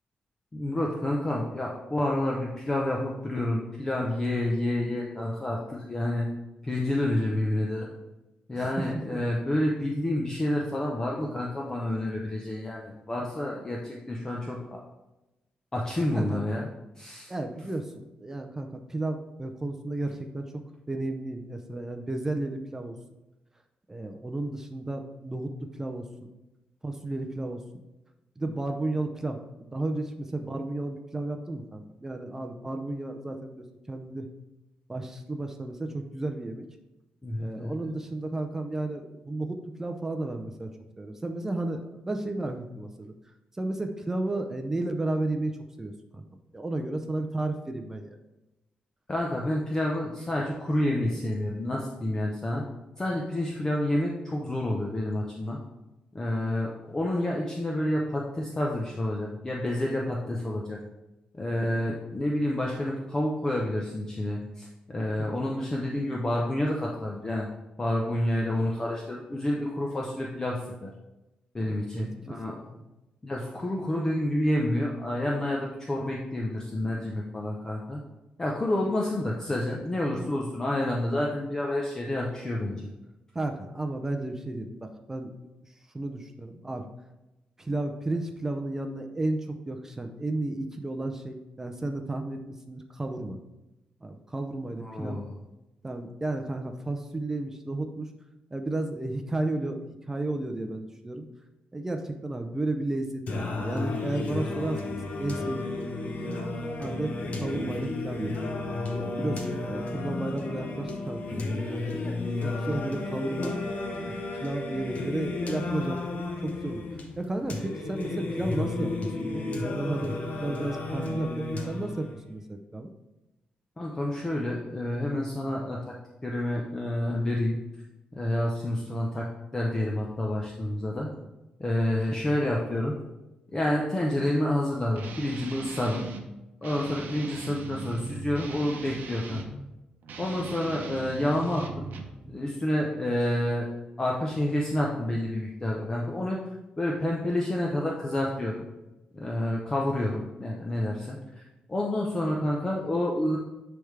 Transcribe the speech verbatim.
Murat kankam ya bu aralar bir pilav yapıp duruyorum. Pilav ye ye ye kanka artık yani pirincini öleceğim yemin ederim. Yani e, böyle bildiğin bir şeyler falan var mı kanka bana önerebileceğin yani? Varsa gerçekten şu an çok a- açım bunlara Kankam ya. yani biliyorsun ya kanka pilav e, konusunda gerçekten çok deneyimliyim. Mesela yani bezelyeli pilav olsun. E, onun dışında nohutlu pilav olsun. Fasulyeli pilav olsun. Bir de barbunyalı pilav. Daha önce hiç mesela barbunyalı bir pilav yaptın mı kanka? Yani abi barbunya zaten biliyorsun kendi başlı başına mesela çok güzel bir yemek. Ee, Evet, evet, Onun evet. dışında kankam yani bu nohutlu pilav falan da ben mesela çok severim. Sen mesela hani ben şeyi merak ettim aslında. Sen mesela pilavı e, neyle beraber yemeyi çok seviyorsun kankam? Ya ona göre sana bir tarif vereyim ben yani. Kanka ben pilavı sadece kuru yemeyi seviyorum. Nasıl diyeyim yani sana? Sadece pirinç pilavı yemek çok zor oluyor benim açımdan. Ee, onun ya içinde böyle ya patates tarzı bir şey olacak ya bezelye patates olacak. Ee, ne bileyim başka ne tavuk koyabilirsin içine. Ee, Evet. onun dışında dediğim gibi barbunya da katılabilir. Yani barbunya ile onu karıştırıp özellikle kuru fasulye pilav süper benim için. Evet Aa, kesinlikle. ya kuru kuru dediğim gibi yenmiyor. Aa, yanına ya da bir çorba ekleyebilirsin mercimek falan kanka. Ya kuru olmasın da kısaca ne olursa olsun ayran da zaten pilav her şeyde yakışıyor bence. Kanka ama bence bir şey diyeyim. Bak ben şunu düşünüyorum. Abi pilav, pirinç pilavının yanına en çok yakışan, en iyi ikili olan şey yani sen de tahmin etmişsindir kavurma. Abi kavurmayla pilav. Oo. Tamam. Yani kanka fasulyeymiş, nohutmuş. Ya biraz e, hikaye oluyor, hikaye oluyor diye ben düşünüyorum. E, gerçekten abi böyle bir lezzeti yok ya. Yani eğer bana sorarsanız en sevdiğim yemek benim. Abi ben kavurmayla pilav yerim. E, biliyorsun e, Kurban Bayramı da yaklaştı kanka. Yani e, güzel böyle kavurma, e, pilav yemekleri yapılacak. Çok güzel olur. Ya kanka peki sen mesela pilav nasıl yapıyorsun? Mesela ben hani pilav biraz farklı yapıyorum. Sen nasıl yapıyorsun mesela pilavı? Kankam şöyle e, hemen sana e, taktiklerimi e, vereyim. E, Yasin Usta'dan taktikler diyelim hatta başlığımıza da. E, şöyle yapıyorum. Yani tenceremi hazırladım. Pirincimi ısladım. Ondan sonra pirinci ısladıktan sonra süzüyorum. O bekliyor kanka. Ondan sonra e, yağımı attım. Üstüne e, arpa şehriyesini attım belli bir miktarda kanka. Onu böyle pembeleşene kadar kızartıyorum. E, kavuruyorum. Yani ne dersen. Ondan sonra kanka o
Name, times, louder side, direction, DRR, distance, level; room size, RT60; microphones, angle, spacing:
voice 1, 0.5-6.3 6.6-7.9 8.5-14.6 15.7-16.7 17.0-17.3 37.2-37.7 49.1-52.6 53.0-55.6 56.1-60.8 61.3-67.5 67.8-70.9 71.5-72.7 73.2-78.0 78.4-82.9 94.8-95.3 123.8-125.8 126.2-127.6 128.1-129.3 129.5-131.1 131.6-132.9 133.5-136.0 136.6-139.4 140.2-141.9 142.3-143.7 144.0-146.4 146.8-148.6 149.1-151.4 151.7-153.4, left 1 dB, 20° left, -2 dB, 0.7 m, -29 dB
voice 2, 8.5-8.8 9.1-9.2 16.1-16.5 17.3-20.6 20.9-23.0 23.9-26.3 26.8-27.6 28.4-34.3 34.9-36.7 37.4-40.7 41.0-43.1 43.5-45.5 45.8-46.2 46.5-48.2 61.6-62.0 65.2-65.5 71.9-72.1 72.5-72.6 83.3-85.3 85.9-86.9 87.6-93.4 94.0-95.2 95.8-98.1 98.5-101.3 101.7-106.3 106.8-108.3 108.9-113.5 114.0-116.8 117.2-122.9, right 2 dB, 15° right, 5 dB, 0.5 m, -33 dB
Singing, 103.3-122.3, left 2 dB, 55° left, 1.0 m, -32 dB
Guitar, 134.9-136.3 136.6-139.6 140.0-142.2, right 4 dB, 85° right, 0.7 m, -39 dB
9.9 x 3.4 x 3.2 m, 0.99 s
wide cardioid pair, 135°, 3 cm